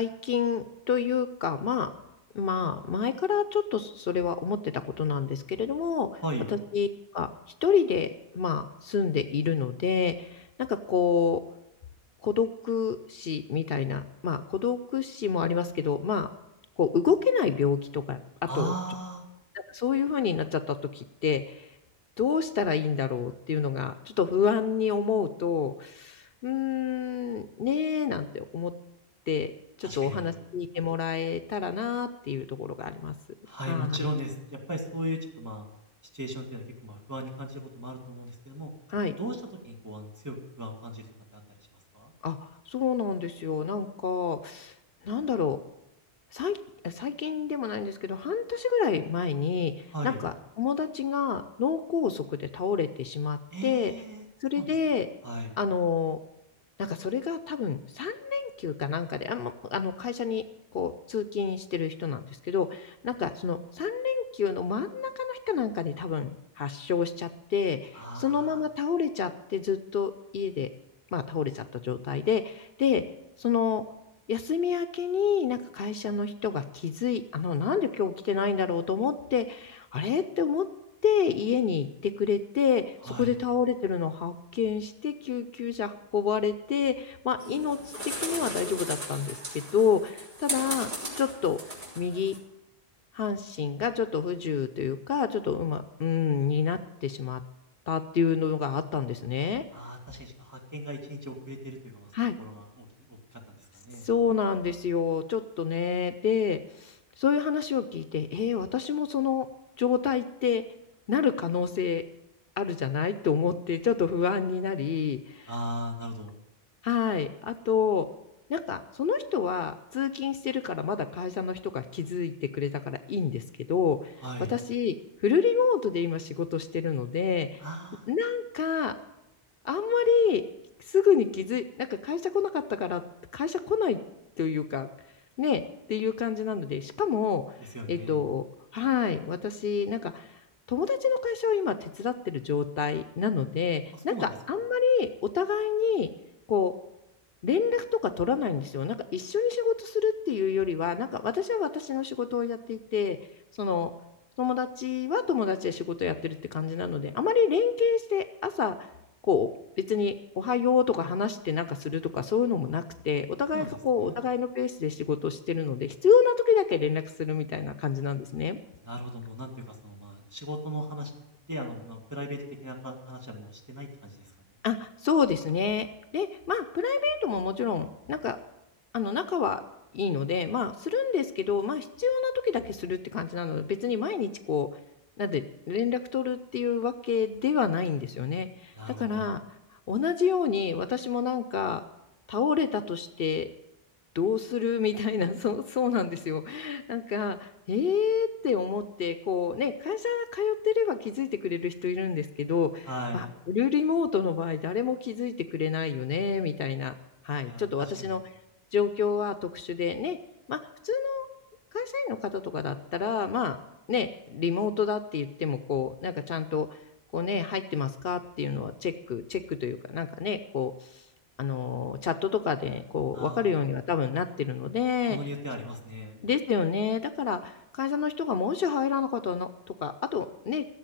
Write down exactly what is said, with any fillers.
最近というか、まあ、まあ、前からちょっとそれは思ってたことなんですけれども、はい。私が一人で、まあ、住んでいるので、なんかこう、孤独死みたいな、まあ、孤独死もありますけど、まあ、こう動けない病気とか、あと、ちょあなんかそういう風になっちゃった時って、どうしたらいいんだろうっていうのが、ちょっと不安に思うと、うーん、ねえ、なんて思って、ちょあ、っとお話確かに。聞いてもらえたらなっていうところがあります。はい、もはい。ちろんです。やっぱりそういうちょっと、まあ、シチュエーションっていうのは結構、ま、不安に感じることもあると思うんですけども、はい。どうした時にこう、あの、強く不安を感じるとかってあったりしますか？あ、そうなんですよ。なんか、なんだろう、さい最近でもないんですけど、半年ぐらい前に、なんはい。か友達が脳梗塞で倒れてしまえって、え、それそうなんですか。で、はい。あの、なんかそれが多分さん連休かなんかで、あんまあの、会社にこう通勤してる人なんですけど、なんかそのさん連休の真ん中の日かなんかに多分発症しちゃって、そのままあ倒れちゃってずっと家で、まあ、倒れちゃった状態で、で、その休み明けになんか会社の人が気づいあの、なんで今日来てないんだろうと思って、あれって思って家に行ってくれて、あ、そこではい。倒れてるのを発見して救急車運ばれて、まあ、命的には大丈夫だったんですけど、ただ、ちょっと右半身がちょっと不自由というか、ちょっと、うまうん、になってしまったっていうのがあったんですね。ああ、確かにちょっと発見がいちにち遅れてるというか、ま、そういはい。うところが大き大きかったんですかね。そうなんですよ。ちょっとね。で、そういう話を聞いて、ええ、私もその状態ってなる可能性あるじゃないと思って、ちょっと不安になり、ああ、なるほど。はい。あと、なんかその人は通勤してるからまだ会社の人が気づいてくれたからいいんですけど、はい。私フルリモートで今仕事してるので、あなんかあんまりすぐに気づいなんか会社来なかったから、会社来ないというか、ね、っていう感じなので、しかも、あ、ですよえっね。とはい、私なんか友達の会社を今手伝ってる状態なのあ、で、なんそうなんですか。かあんまりお互いにこう連絡とか取らないんですよ。なんか一緒に仕事するっていうよりは、なんか私は私の仕事をやっていて、その友達は友達で仕事やってるって感じなので、あまり連携して朝こう別におはようとか話してなんかするとかそういうのもなくて、おそうなん互いがこうおですね。互いのペースで仕事をしてるので、必要な時だけ連絡するみたいな感じなんですね。なるほど、もうなんていうか、その、まあ、仕事の話で、あの、まあ、プライベート的なか話はもうしてないって感じですかね？あ、そうですね。で、まあ、プライベートももちろん、なんか、あの、仲はいいので、まあ、するんですけど、まあ、必要な時だけするって感じなので、別に毎日こう、なんで、連絡取るっていうわけではないんですよね。だなるほど。から、同じように私もなんか、倒れたとしてどうするみたいな、そうそうなんですよ。なんか、えーって思って、こうね、会社通ってれば気づいてくれる人いるんですけど、まあ、はい。フルリモートの場合、誰も気づいてくれないよね、みたいな。はい。ちょっいや、と私の確かに。状況は特殊でね、まあ、普通の会社員の方とかだったら、まあ、ね、リモートだって言っても、こう、なんかちゃんと、こうね、入ってますかっていうのはチェック、チェックというか、なんかね、こう、あの、チャットとかで、こう、分かるようにはあ多分なってるのあ、ものによっで、てはありますね。ですよね。だから、会社の人がもし入らなかったのとか、あとね、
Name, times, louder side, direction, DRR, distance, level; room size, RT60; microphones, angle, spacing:
voice 1, 0.0-1.9 2.3-6.2 6.7-6.9 7.1-7.3 7.6-11.4 12.2-16.3 16.8-18.2 18.5-18.7 19.7-21.7 22.2-28.7 29.3-29.5 29.8-33.1 33.7-34.1 38.9-39.1 42.2-44.7 45.0-45.6 46.3-46.6 46.8-53.9 54.4-55.1 55.6-56.2 56.8-60.4 60.7-66.3 66.6-70.7 71.1-73.0 73.4-73.8 74.3-80.7 81.0-90.9 91.2-91.6 92.0-92.3 93.1-97.4 97.9-99.6 102.1-102.4 104.0-109.5 109.8-110.6 111.1-112.0 112.6-115.5 116.8-118.1 118.5-124.1 124.5-124.9 125.2-127.6 128.1-128.9 129.6-130.4 130.9-133.0 133.3-134.0 134.4-134.9 135.4-135.6 135.9-137.4 137.9-138.4 138.7-140.4 140.7-146.1 146.5-146.7 147.4-153.2 153.6-153.9 154.4-158.9 159.2-159.5 159.8-168.6 174.6-175.9 176.1-178.4 178.9-179.6 179.9-184.7 185.2-189.4 189.9-191.8 192.3-193.5 194.1-202.9 203.1-206.9 207.2-208.2 208.7-210.2 210.5-211.3 211.7-213.6 213.9-216.8 217.1-221.0 221.4-225.2 226.2-229.5 229.8-230.6, left 7 dB, 70° left, 11 dB, 0.9 m, -28 dB
voice 2, 18.5-19.3 29.8-30.4 33.4-35.6 36.1-38.7 39.1-41.1 41.3-41.4 41.9-42.1 49.9-50.2 53.5-54.2 54.5-54.7 55.2-55.5 67.9-68.6 83.0-83.4 99.7-102.1 102.4-104.1 115.5-116.3 124.2-124.5 127.6-128.1 137.7-138.2 143.9-144.3 163.5-164.2 168.8-174.3 188.7-189.3 202.9-203.3 207.4-208.2 223.1-223.5 225.1-226.2, equal, 15° right, 0 dB, 2.4 m, -37 dB
sound 1, 87.4-92.4, equal, 50° right, 3.8 m, -36 dB
15.0 x 7.4 x 9.2 m, 0.89 s
omnidirectional pair, 1.0 m